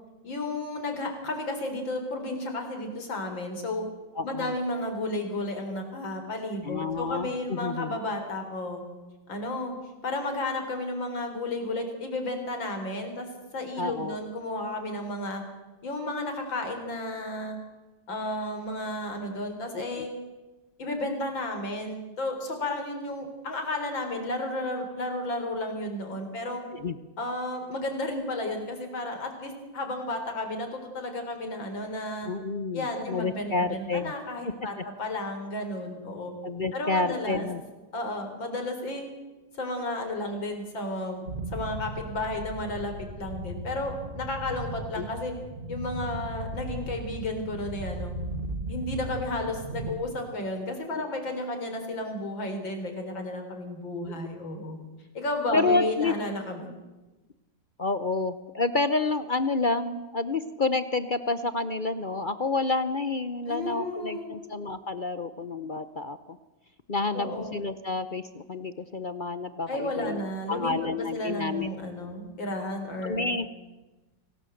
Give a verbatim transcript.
Yung nagha kami kasi dito probinsya kasi dito sa'min so Oo. madaming mga gulay-gulay ang nakapalibot. So Ah. kami mga kababata ko, ano para maghahanap kami ng mga gulay-gulay ibebenta namin tas sa ilog Oo. nun kumuha kami ng mga yung mga nakakain na, ah, mga ano dun tas, eh, ibebenta namin. To so parang yun yung ang akala namin laro-laro laro-laro lang yun noon pero, Mhm. ah, maganda rin pala yun kasi parang at least habang bata kami natuto talaga kami na ano na Mm, yan yung madiskarte. magbenta-benta na kahit bata pa lang ganon, oo. Pero Magdiskarte madalas 'no? oo, madalas, eh, sa mga ano lang din sa sa mga kapitbahay na malalapit lang din. Pero nakakalungkot lang kasi yung mga naging kaibigan ko nun, eh, ano hindi na kami halos nag-uusap ngayon kasi parang may kanya-kanya na silang buhay din, may kanya-kanya na kaming buhay, oo. Ikaw ba Pero at may least naalala ka ba? Oo, eh, pero nung ano lang at least connected ka pa sa kanila 'no? Ako wala na, eh, wala na akong connection Hmm. sa mga kalaro ko nung bata ako. Nahanap ko Oo. sila sa Facebook hindi ko sila mahanap baka Ay iba wala na, yung lumipat pangalan na na sila ng ginamit. ano tirahan or Kami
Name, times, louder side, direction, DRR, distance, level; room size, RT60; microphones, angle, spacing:
voice 1, 0.2-3.9 4.2-8.8 9.3-9.7 10.0-15.4 15.8-17.6 18.1-20.1 20.8-26.6 27.2-32.3 32.7-36.3 36.7-37.5 37.9-39.1 39.5-41.2 41.5-45.3 45.7-48.2 48.7-54.8 55.1-56.7 63.5-64.5 67.1-67.5 69.7-73.4, left 1 dB, 90° left, 5 dB, 4.7 m, -33 dB
voice 2, 4.2-4.5 6.6-8.0 13.8-14.2 19.7-19.9 26.8-27.0 32.3-34.1 36.4-37.6 45.0-45.1 54.1-54.2 55.5-56.1 57.8-66.2 66.9-70.2 70.5-71.7 73.0-73.5, left 3 dB, 50° left, 12 dB, 0.6 m, -29 dB
sound 1, 41.2-49.9, right 1 dB, 30° right, 1.8 m, -37 dB
25.0 x 18.0 x 7.9 m, 1.1 s
omnidirectional pair, 2.0 m